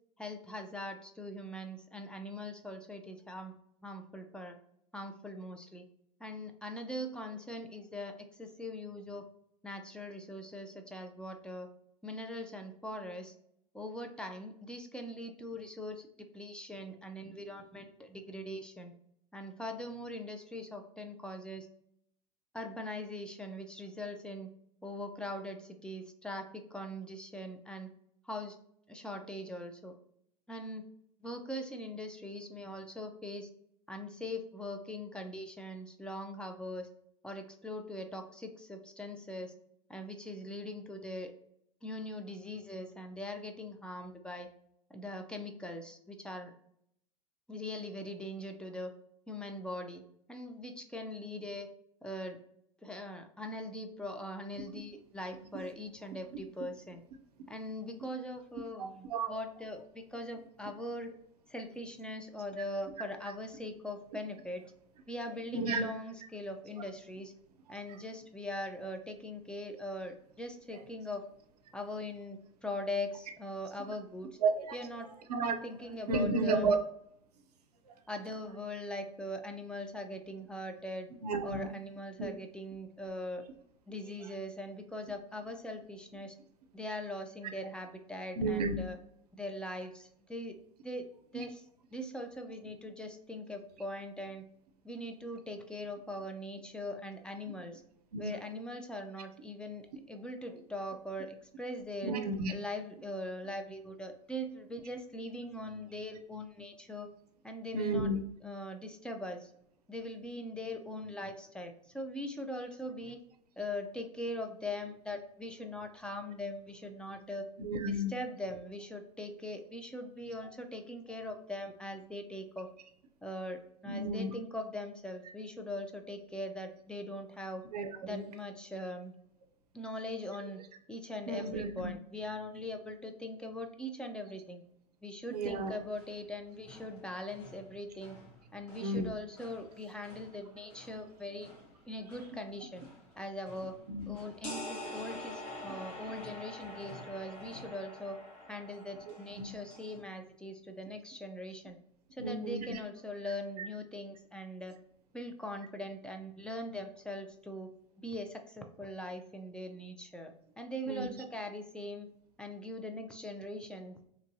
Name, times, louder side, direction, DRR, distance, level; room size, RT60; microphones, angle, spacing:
voice 1, 0.2-3.5 3.8-4.6 4.9-5.9 6.2-9.3 9.6-11.7 12.0-13.3 13.7-18.9 19.3-21.7 22.5-24.5 24.8-27.9 28.2-28.6 28.9-29.9 30.5-30.8 31.2-33.5 33.9-36.9 37.2-39.5 39.9-41.3 41.8-44.5 44.9-46.5 47.5-49.0 49.3-50.0 50.3-51.7 52.0-52.4 52.8-57.0 57.5-61.1 61.5-64.6 65.1-67.3 67.7-71.3 71.7-74.3 74.7-75.1 75.6-76.7 78.1-81.1 81.4-83.5 83.9-86.3 86.7-89.0 89.3-90.6 90.8-91.1 91.3-91.6 91.9-94.4 94.8-97.8 98.2-102.1 102.5-107.1 107.4-108.1 108.4-109.5 109.9-113.2 113.6-117.5 118.1-122.7 123.2-127.6 128.0-129.1 129.7-130.6 130.9-134.6 135.0-138.2 138.5-141.5 141.8-142.8 143.2-143.8 144.1-148.2 148.5-151.8 152.1-154.8 155.1-157.7 158.0-162.1 162.4-164.0, left 1 dB, 5° left, 4 dB, 0.4 m, -41 dB
voice 2, 58.8-59.4 63.2-63.3 65.5-65.9 67.9-68.0 70.7-70.8 74.4-74.9 75.3-75.6 76.1-76.8 77.9-78.0 81.2-81.7 82.2-82.3 88.4-88.9 91.3-91.4 98.1-98.4 102.0-102.5 107.7-108.2 117.6-118.1 123.8-124.3 127.7-128.3 130.4-130.5 131.3-131.9 135.3-135.8 138.8-139.1 143.9-144.1 149.1-149.6 152.2-152.8 160.9-161.1, right 2 dB, 85° right, 6 dB, 0.5 m, -33 dB
sound 1, 135.5-147.7, left 1 dB, 80° left, 1.3 m, -56 dB
sound 2, 144.4-150.0, left 1 dB, 40° left, 1.3 m, -45 dB
3.0 x 2.5 x 2.6 m, 0.71 s
hypercardioid pair, 90°, 19 cm